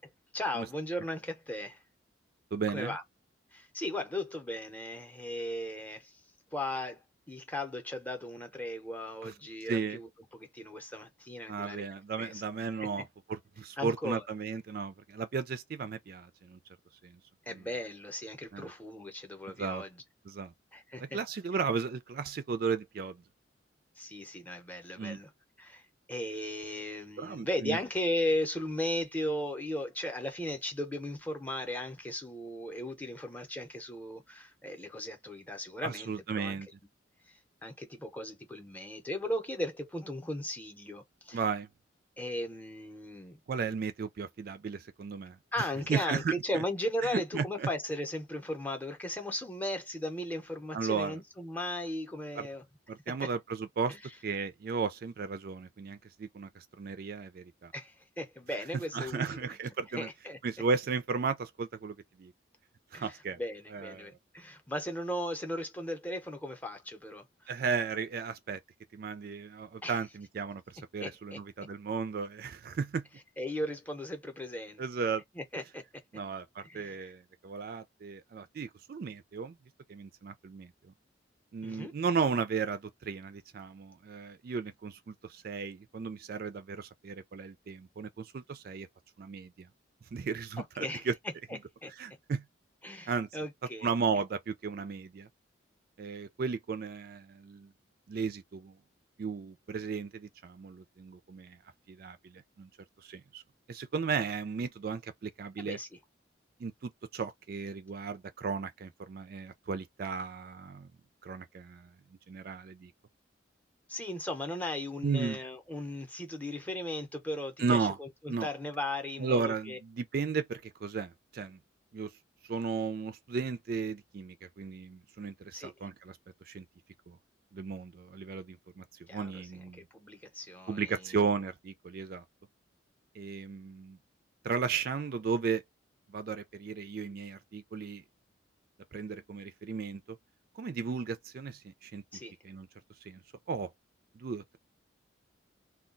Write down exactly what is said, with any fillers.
Ciao, Come stai? buongiorno anche a te. Tutto Come bene? va? Sì, guarda, tutto bene. Ehm, qua il caldo ci ha dato una tregua oggi, ha Sì? piovuto un pochettino questa mattina, quindi Ah l'aria è più bene, da me da fresca. me no, for Ancora? sfortunatamente no, perché la pioggia estiva a me piace in un certo senso, È quindi bello, sì, anche il eh, profumo che c'è dopo la esatto, pioggia. esatto. È classico bravo, es il classico odore di pioggia. Sì, sì, no, è bello, è Mh. bello. Però Ehm, vedi mi anche sul meteo io cioè alla fine ci dobbiamo informare anche su è utile informarci anche su, ehm, le cose di attualità sicuramente, però anche assolutamente. anche tipo cose tipo il meteo. E volevo chiederti appunto un consiglio. Vai. Ehm Qual è il meteo più affidabile secondo me? Anche, anche, cioè ma in generale tu come fai a essere sempre informato? Perché siamo sommersi da mille informazioni, non Allora, so mai par come partiamo dal presupposto che io ho sempre ragione, quindi anche se dico una castroneria è verità. Bene, questo è utile. Okay, partiamo quindi se vuoi essere informato ascolta quello che ti dico. No scherzo, Bene, bene, ehm, be ma se non ho se non risponde al telefono come faccio però? eh, ri ehm, aspetti che ti mandi ho ho tanti mi chiamano per sapere sulle novità del mondo e E io rispondo sempre presente. esatto. No, a parte le cavolate, allora ti dico sul meteo, visto che hai menzionato il meteo, mhmm, Mh-mh. non ho una vera dottrina diciamo, ehm, io ne consulto sei quando mi serve davvero sapere qual è il tempo, ne consulto sei e faccio una media dei risultati Okay. che ottengo. Anzi, faccio una Okay. moda più che una media. Ehm, quelli con, ehm, l'esito più presente diciamo lo tengo come affidabile in un certo senso. E secondo me è un metodo anche Eh beh applicabile sì. in tutto ciò che riguarda cronaca, informa ehm, attualità, cronaca in generale dico. Sì, insomma non hai un Mh. un sito di riferimento, però ti piace No, no. consultarne vari in modo Allora, che dipende per che cos'è. Cioè, io s sono uno studente di chimica, quindi sono sì, interessato anche all'aspetto scientifico del mondo, a livello di chiaro, informazioni, sì, anche mhmm, pubblicazioni. pubblicazioni, articoli, esatto. Ehm, tralasciando dove vado a reperire io i miei articoli da prendere come riferimento, come divulgazione sie Sì. scientifica in un certo senso, ho due o tre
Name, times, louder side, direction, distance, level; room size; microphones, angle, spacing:
voice 1, 0.3-1.8 2.7-3.0 3.5-6.2 6.5-7.0 7.3-11.8 12.2-12.4 12.8-12.9 13.8-14.2 17.5-20.0 20.7-21.2 24.0-25.3 25.6-25.8 26.1-36.6 37.3-41.4 42.2-43.4 45.5-52.6 53.2-53.3 53.9-54.0 57.7-59.4 59.9-60.4 62.9-67.5 69.8-70.0 71.0-71.4 73.4-74.8 75.4-75.8 76.6-77.1 81.6-81.9 90.6-91.1 91.5-91.9 92.8-93.9 105.6-106.0 113.9-119.8 125.5-125.9 129.1-131.2 142.1-142.3, left 1 dB, 10° left, 0.7 m, -37 dB
voice 2, 2.5-2.9 9.2-9.3 9.7-10.0 11.5-16.6 17.0-17.2 17.5-17.6 18.5-18.7 19.6-19.8 20.3-20.5 21.0-23.2 25.0-25.2 27.2-27.8 35.8-36.7 41.3-41.7 43.5-45.4 45.9-46.6 47.0-47.7 50.7-51.2 52.4-52.5 52.9-54.0 54.2-57.7 58.9-60.1 60.4-62.3 62.9-63.4 63.7-64.2 67.5-68.6 68.9-73.1 74.8-75.2 76.1-79.6 79.9-80.7 81.5-88.9 89.2-89.7 90.1-91.1 92.0-92.4 93.1-93.3 93.8-95.3 96.0-97.7 98.1-98.8 99.2-101.6 101.9-102.7 103.0-103.4 103.7-105.8 106.6-110.9 111.2-111.9 112.3-112.9 115.0-115.4 117.6-118.0 118.3-118.5 119.2-121.6 121.9-122.1 122.5-126.2 126.5-126.7 127.1-127.2 127.5-128.8 129.1-129.8 130.7-132.2 133.2-134.0 134.4-135.6 136.1-138.0 138.9-140.2 140.6-142.0 142.4-142.7 143.0-143.2 143.5-143.7 144.2-144.6, right 5 dB, 50° right, 0.3 m, -35 dB
2.3 x 2.2 x 3.7 m
head